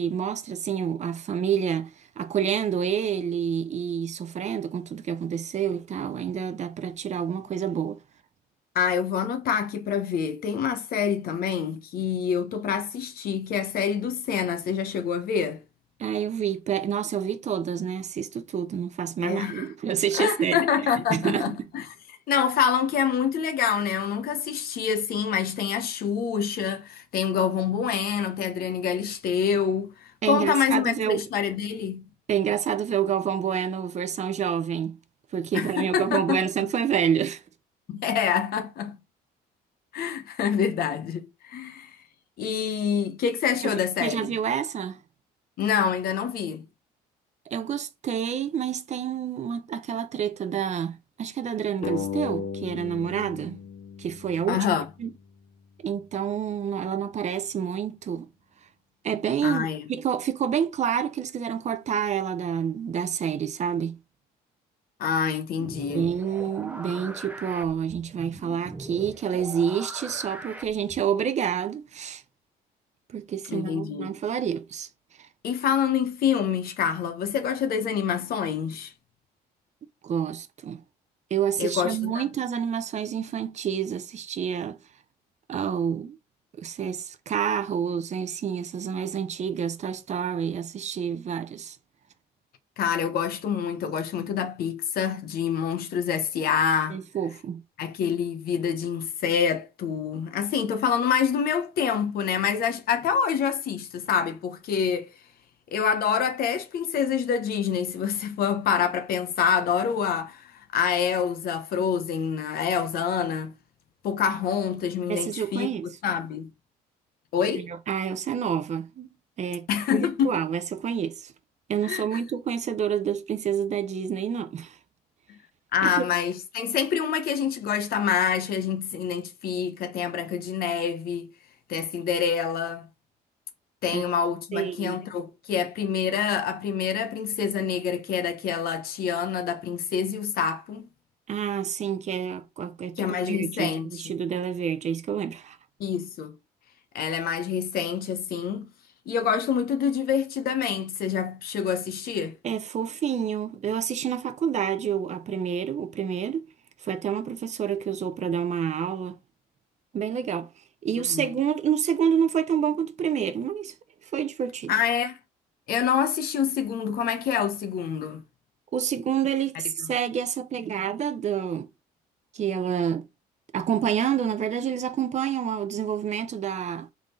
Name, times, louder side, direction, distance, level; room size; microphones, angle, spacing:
voice 1, 0.0-8.0 16.0-20.6 21.1-21.5 30.2-31.2 32.3-35.0 35.3-37.4 43.6-45.0 47.5-53.6 54.0-54.6 55.0-55.1 55.8-58.3 59.0-64.0 65.6-65.7 65.9-72.2 73.1-74.9 80.0-80.8 81.3-84.8 85.5-86.2 86.6-91.8 96.9-97.6 115.1-115.9 117.6-119.1 119.4-119.7 119.9-121.3 121.7-124.8 125.8-126.1 133.9-134.0 134.5-135.0 141.3-145.6 152.4-156.5 156.8-159.2 159.9-160.5 160.8-163.7 164.1-164.7 168.7-171.7 172.3-173.1 173.5-176.9, right 8 dB, 45° right, 0.7 m, -28 dB
voice 2, 8.7-15.6 19.2-19.7 20.1-21.8 22.3-32.0 35.5-36.4 37.9-39.0 39.9-41.9 42.4-44.3 45.6-46.6 54.5-54.9 59.4-59.9 65.0-66.1 66.9-67.0 73.5-74.1 75.4-78.9 81.6-82.3 92.8-97.0 97.8-105.1 105.7-113.5 114.0-115.7 116.0-116.5 117.3-117.7 119.7-120.4 121.8-122.1 125.3-125.4 125.7-131.3 131.7-132.9 133.8-140.9 143.0-144.1 145.8-146.4 146.9-148.7 149.1-152.4 161.1-161.3 164.7-165.2 165.7-168.2, left 7 dB, 65° left, 0.9 m, -26 dB
sound 1, 51.8-55.0, left 6 dB, 45° left, 0.5 m, -35 dB
sound 2, 65.6-71.1, right 2 dB, 10° right, 0.7 m, -41 dB
3.8 x 3.5 x 3.8 m
cardioid pair, 110°, 17 cm